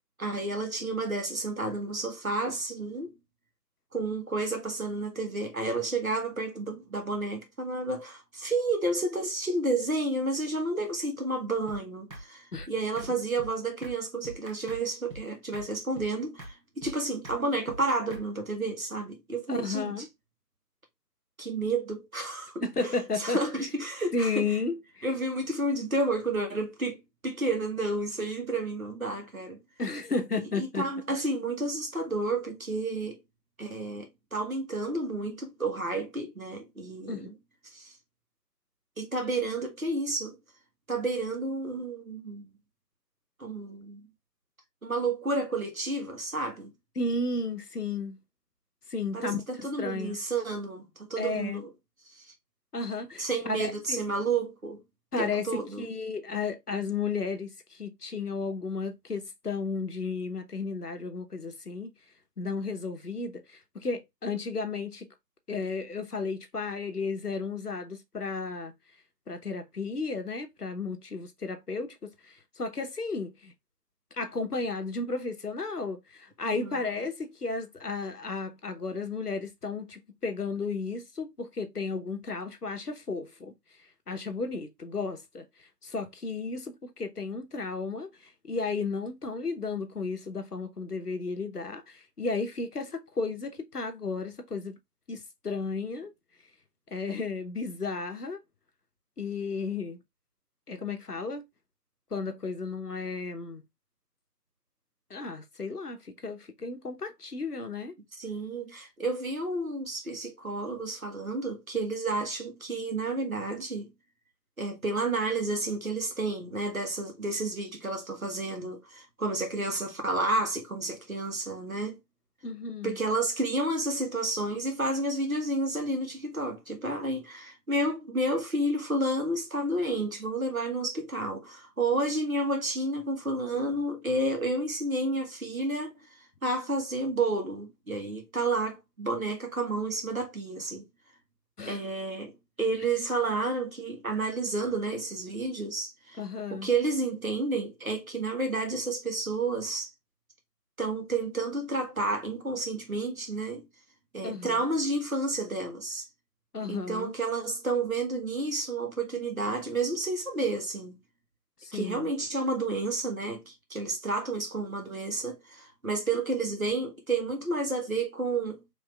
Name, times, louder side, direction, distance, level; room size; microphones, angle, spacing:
voice 1, 0.2-3.1 3.9-19.9 21.4-22.6 23.2-24.5 25.0-29.6 30.5-33.2 33.6-37.3 37.7-37.9 39.0-40.4 40.9-42.5 43.4-44.1 44.8-46.7 49.1-51.7 53.2-54.8 55.2-55.9 76.5-76.9 108.2-113.9 114.6-122.0 122.8-135.9 136.4-140.8 141.6-142.3 142.6-146.2 146.5-149.9 150.8-153.6 154.1-156.1 156.7-161.0 161.7-168.6, right 2 dB, 55° right, 1.4 m, -31 dB
sound 1, 11.7-11.8 12.1-12.3 12.5-12.7 13.0-13.1 13.4-13.5 13.8-14.0 14.2-14.8 15.1-15.3 15.5-15.7 16.0-16.1 16.4-16.5 16.8-17.0 17.2-17.4 17.7-18.3, right 1 dB, 85° right, 1.5 m, -42 dB
voice 2, 19.5-20.1 22.6-23.6 24.1-25.1 29.8-30.9 37.1-37.3 47.0-48.2 48.9-50.2 51.2-51.6 52.7-53.6 53.9-54.0 55.1-61.9 62.4-65.1 65.5-68.7 69.3-73.5 74.1-83.5 84.1-85.5 85.8-94.8 95.1-96.1 96.9-98.4 99.2-100.0 100.7-101.4 102.1-103.6 105.1-107.9 122.4-123.0 141.6-141.8 146.2-146.7 154.2-154.6 156.5-157.1 161.6-162.1, left 4 dB, 65° left, 0.9 m, -33 dB
3.5 x 3.0 x 3.2 m
figure-of-eight pair, 170°, 49 cm